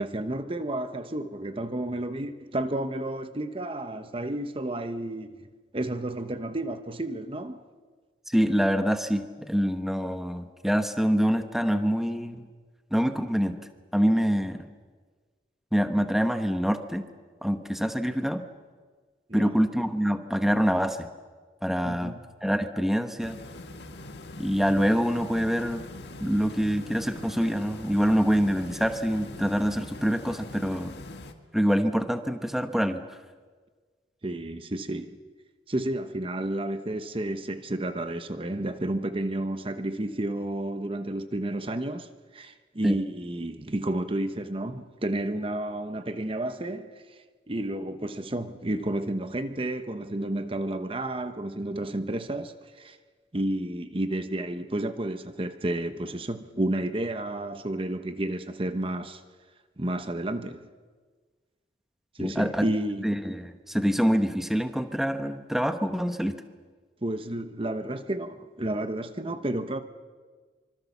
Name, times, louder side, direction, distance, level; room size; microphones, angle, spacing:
voice 1, 0.0-7.6 19.3-19.6 21.8-22.2 34.2-35.2 35.7-47.2 47.5-53.0 53.3-59.2 59.8-60.6 62.1-63.1 67.0-69.8, right 1 dB, 30° right, 1.0 m, -31 dB
voice 2, 8.3-12.5 12.9-13.6 13.9-14.7 15.7-17.1 17.4-18.4 19.3-21.1 21.6-22.1 22.4-23.4 24.4-25.8 26.2-31.0 31.5-33.0 42.8-43.0 62.2-62.6 63.0-66.4, equal, ahead, 1.1 m, -25 dB
sound 1, 23.2-31.3, left 2 dB, 65° left, 1.8 m, -42 dB
25.5 x 25.0 x 7.2 m
head